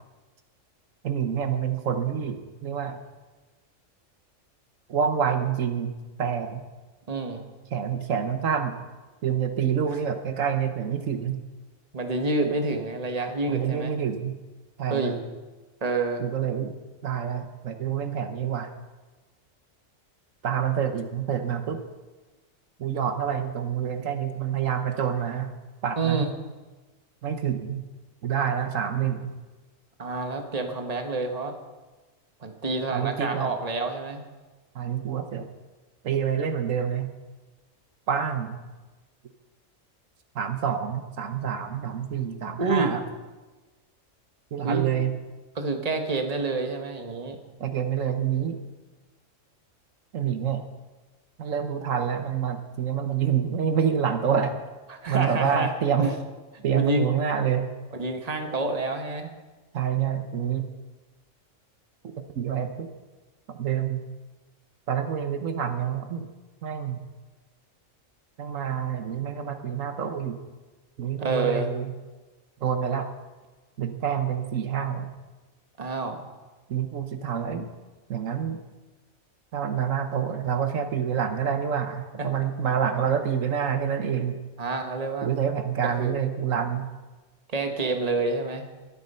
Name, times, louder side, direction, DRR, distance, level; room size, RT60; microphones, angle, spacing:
voice 1, 1.0-3.0 4.9-5.9 6.2-6.6 7.7-8.8 9.2-11.4 13.5-14.4 14.8-15.2 16.2-16.7 17.0-18.7 20.4-21.8 22.8-25.5 25.8-26.3 27.2-27.8 28.2-29.3 32.9-33.5 34.7-35.5 36.0-37.1 38.1-38.6 40.3-43.0 44.5-45.2 47.6-48.6 50.1-50.6 51.4-54.6 55.1-56.1 56.6-57.7 59.7-60.7 62.3-62.9 63.5-64.0 64.9-66.3 66.6-67.1 68.4-70.4 71.0-71.9 72.6-73.1 73.8-75.1 76.7-77.7 78.1-78.6 79.5-84.4 85.2-86.9, right 8 dB, 75° right, 7 dB, 1.4 m, -27 dB
voice 2, 7.1-7.4 11.9-13.9 14.9-15.2 15.8-16.2 26.0-26.3 30.0-31.5 32.4-34.2 42.6-42.9 44.6-44.8 45.5-47.4 54.9-55.7 56.0-56.1 56.5-57.1 57.9-59.3 71.2-71.7 75.8-76.2 82.1-82.3 84.6-85.3 85.8-86.1 87.5-88.7, right 3 dB, 30° right, 5 dB, 1.4 m, -28 dB
21.5 x 8.5 x 5.6 m, 1.2 s
omnidirectional pair, 1.4 m